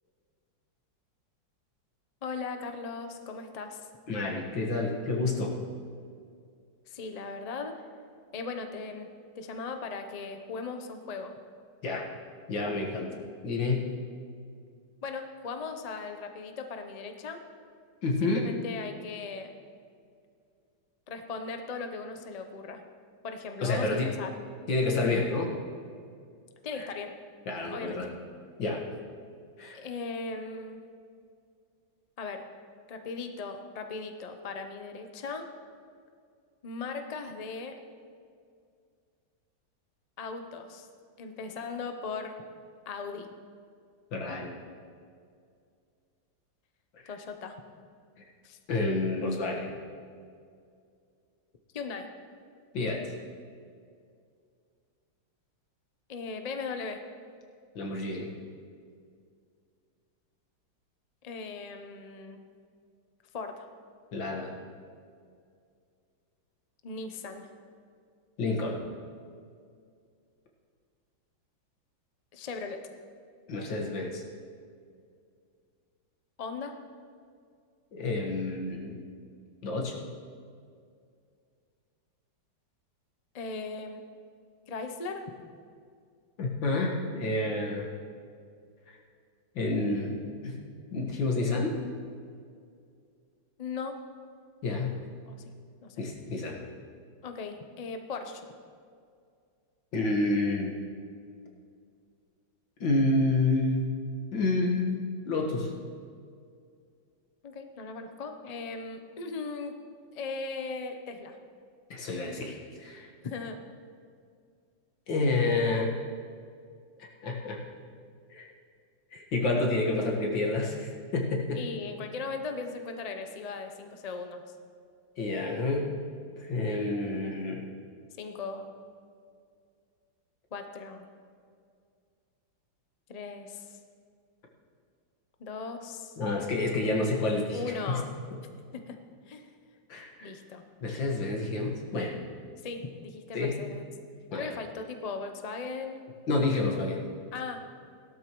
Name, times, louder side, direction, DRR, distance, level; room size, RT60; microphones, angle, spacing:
voice 1, 2.2-3.8 6.9-7.8 8.3-9.1 9.4-11.3 15.0-17.4 18.2-19.5 21.1-22.8 23.2-24.4 26.6-27.1 27.7-28.1 29.7-30.8 32.2-32.4 32.9-35.5 36.6-37.8 40.2-40.9 41.2-42.4 42.9-43.3 47.1-47.6 48.4-48.6 51.7-52.1 56.1-57.0 61.2-62.4 63.3-63.6 66.8-67.5 72.3-72.8 76.4-76.8 83.3-84.0 84.7-85.2 93.6-94.0 95.3-95.5 95.8-96.0 97.2-98.4 107.4-109.7 110.1-111.4 113.2-113.6 121.5-124.4 128.2-128.7 130.5-131.1 133.1-133.8 135.4-136.1 137.5-138.1 138.9-139.0 139.3-139.5 140.2-140.6 142.6-143.9 144.3-146.0 147.3-147.6, left 4 dB, 65° left, 6 dB, 0.3 m, -38 dB
voice 2, 4.1-5.5 11.8-12.1 12.5-13.1 13.4-13.9 18.0-18.5 23.6-24.2 24.7-25.5 26.8-26.9 27.5-28.1 28.6-28.8 29.6-29.8 44.1-44.5 48.7-49.7 52.7-53.1 57.8-58.3 64.1-64.5 68.4-68.8 73.5-74.2 77.9-79.0 79.6-79.9 86.4-87.9 88.9-89.0 89.6-90.2 90.4-90.6 90.9-91.8 94.6-95.0 96.0-96.6 99.9-100.8 102.8-104.0 104.3-105.7 111.9-113.1 115.1-115.9 117.2-117.6 118.3-118.5 119.1-121.6 125.2-125.9 126.4-127.6 136.2-138.0 139.9-140.3 140.8-142.2 143.3-143.6 144.3-144.5 146.3-147.0, left 2 dB, 85° left, 0 dB, 2.3 m, -29 dB
17.0 x 12.5 x 3.1 m, 2.3 s
omnidirectional pair, 2.0 m